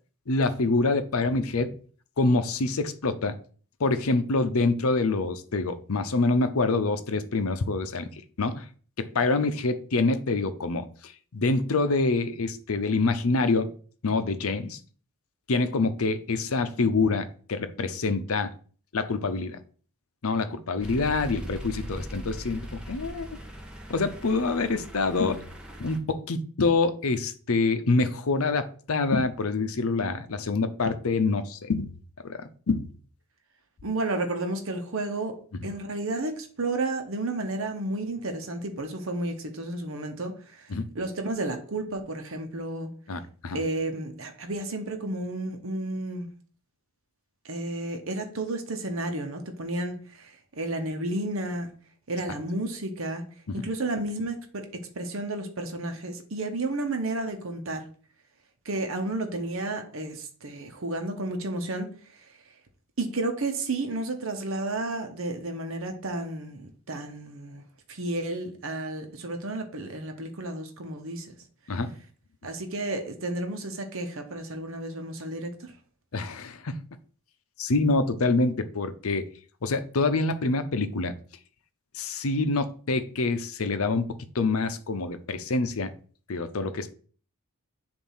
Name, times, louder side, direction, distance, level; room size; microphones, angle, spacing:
voice 1, 0.3-1.7 2.2-3.4 3.8-8.7 9.0-13.7 14.0-14.8 15.5-18.5 18.9-19.6 20.2-23.3 23.9-25.4 25.8-31.9 32.2-32.9 40.7-40.9 43.1-43.6 53.5-53.6 71.7-71.9 76.1-76.8 77.6-79.2 79.6-81.1 81.9-85.9 86.3-86.9, left 3 dB, 75° left, 0.7 m, -26 dB
sound 1, 20.8-26.0, equal, 5° right, 0.7 m, -40 dB
voice 2, 33.8-35.4 35.6-42.9 43.5-46.3 47.4-51.7 52.1-53.2 53.5-57.8 58.6-62.3 63.0-67.6 67.9-71.3 72.4-75.7, right 2 dB, 65° right, 0.9 m, -32 dB
7.2 x 2.7 x 5.5 m
head